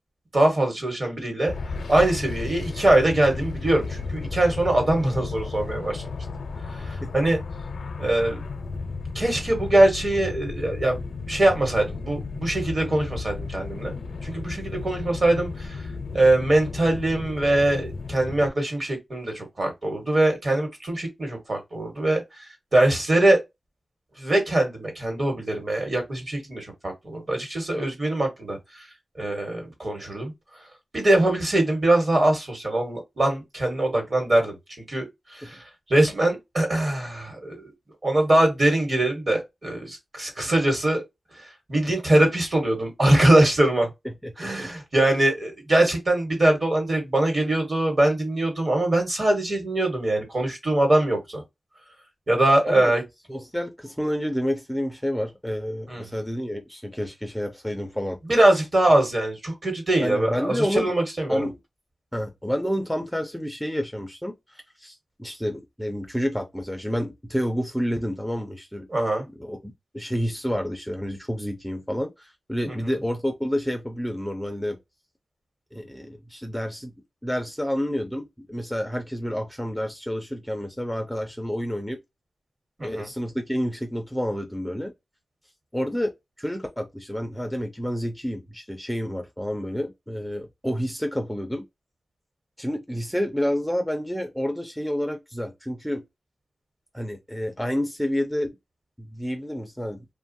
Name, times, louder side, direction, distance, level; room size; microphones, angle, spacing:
voice 1, 0.3-1.5 1.9-6.0 6.7-7.4 8.0-8.4 9.1-14.0 14.2-23.4 24.2-28.9 29.1-30.3 30.9-34.5 34.9-35.6 35.9-37.7 38.0-41.0 41.3-43.9 44.4-51.4 52.3-53.0 55.9-56.1 58.3-61.5 68.9-69.2 72.7-72.9 82.8-83.1, right 1 dB, 40° right, 1.2 m, -22 dB
sound 1, 1.5-18.5, left 4 dB, 90° left, 0.5 m, -34 dB
voice 2, 44.2-44.7 52.7-52.9 53.3-58.2 60.0-60.9 61.3-61.6 62.1-68.9 69.4-74.8 75.7-76.9 77.2-82.0 82.8-84.9 85.7-86.1 86.4-91.6 92.6-96.0 96.9-98.5 99.0-100.0, equal, 5° left, 0.4 m, -29 dB
2.9 x 2.3 x 2.5 m
wide cardioid pair, 120°, 0 cm